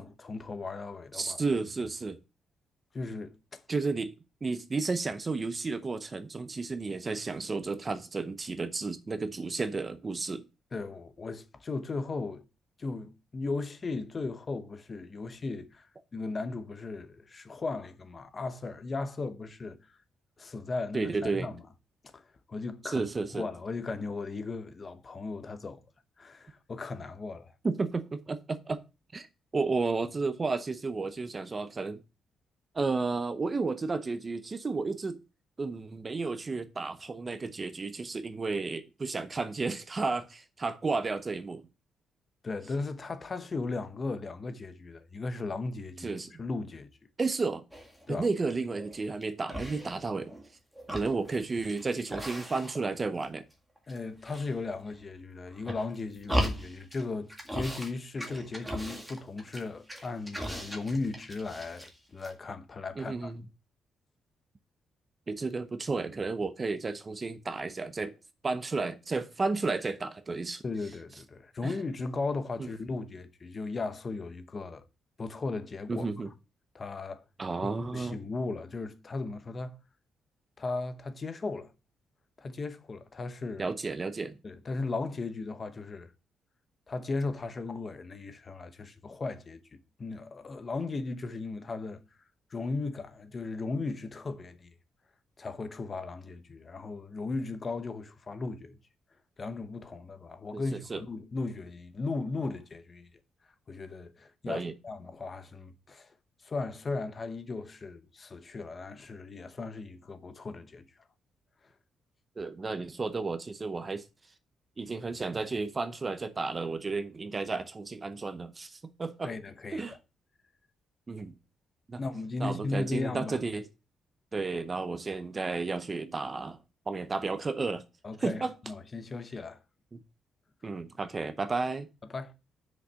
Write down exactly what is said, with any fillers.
从头玩到尾的话，是是是，就是就是你你你在享受游戏的过程中，其实你也在享受着它整体的主那个主线的故事。对，我我就最后就游戏最后不是游戏那个男主不是是换了一个嘛，阿瑟尔亚瑟不是死在那个山上嘛，我就可难过了，我就感觉我的一个老朋友他走了，我可难过了。我我我这话其实我就想说，可能呃，我因为我知道结局，其实我一直嗯没有去打通那个结局，就是因为不想看见他他挂掉这一幕。对，但是他他是有两个两个结局的，一个是狼结局，是是鹿结局。哎，是哦，那个另外一个结局还没打，还没打到哎，可能我可以去再去重新翻出来再玩呢。呃，它是有两个结局的，一个狼结局，一个鹿结局。这个结局是这个结局不同，是按荣誉值来来看来判断。嗯，诶，这个不错诶，可能我可以再重新打一下，再翻出来，再翻出来再打多一次。对对对对对，荣誉值高的话就是鹿结局，就亚瑟有一个不错的结果，嗯、他醒悟了，就是他怎么说他他他接受了。他接受了，他是了解了解，对。但是狼结局的话，就是他接受他是恶人的一生了，就是个坏结局。那、呃、狼结局就是因为他的荣誉感，就是荣誉值特别低，才会触发狼结局，然后荣誉值高就会触发鹿结局，两种不同的吧。我更喜欢鹿鹿结局，鹿鹿的结局一点。我觉得要这样的话，还是算虽然他依旧是死去了，但是也算是一个不错的结局了。对，那你说的我其实我还已经很想再去翻出来再打了，我觉得应该再重新安装了。可以的，可以的。嗯，那那我们今天今天今天到这里，对，然后我现在要去打《荒野大镖客二》了。OK， 那我先休息了。嗯 ，OK， 拜拜，拜拜。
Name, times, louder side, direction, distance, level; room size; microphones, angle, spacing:
voice 1, 0.0-1.4 2.9-3.6 10.7-12.4 12.8-20.0 20.4-21.6 22.0-23.1 23.3-25.8 26.2-27.5 42.4-46.9 48.1-48.3 53.9-63.3 70.6-74.8 75.2-76.1 76.7-77.2 77.6-79.8 80.6-81.7 82.4-83.7 84.4-86.1 86.9-92.0 92.5-94.7 95.4-98.8 99.4-103.1 103.7-106.1 106.4-110.9 111.6-111.7 119.2-120.0 122.0-123.4 128.0-129.6 132.1-132.3, left 3 dB, 30° left, 0.9 m, -36 dB
voice 2, 1.1-2.2 3.7-10.5 20.9-21.5 22.8-23.4 27.6-28.8 29.1-29.3 29.5-32.0 32.7-35.2 35.6-41.7 46.0-46.3 47.2-47.6 48.1-50.3 50.9-53.4 63.0-63.4 65.3-68.1 68.4-70.6 71.6-71.7 72.6-72.7 75.9-76.3 77.4-78.2 83.6-84.4 100.5-100.6 100.9-101.0 104.5-104.7 112.4-114.0 114.8-119.3 119.7-119.9 121.1-121.3 121.9-122.0 122.4-123.7 124.3-126.6 126.9-127.8 128.2-128.5 129.9-130.0 130.6-131.9, right 3 dB, 25° right, 0.7 m, -32 dB
sound 1, 47.7-48.1 48.6-49.2 49.5-50.5 50.7-52.9 53.2-54.0 54.2-55.0 55.5-57.0 57.3-57.9 58.2-61.9 62.2-62.3, equal, 5° right, 1.8 m, -37 dB
6.4 x 5.3 x 6.8 m
cardioid pair, 140°, 0 cm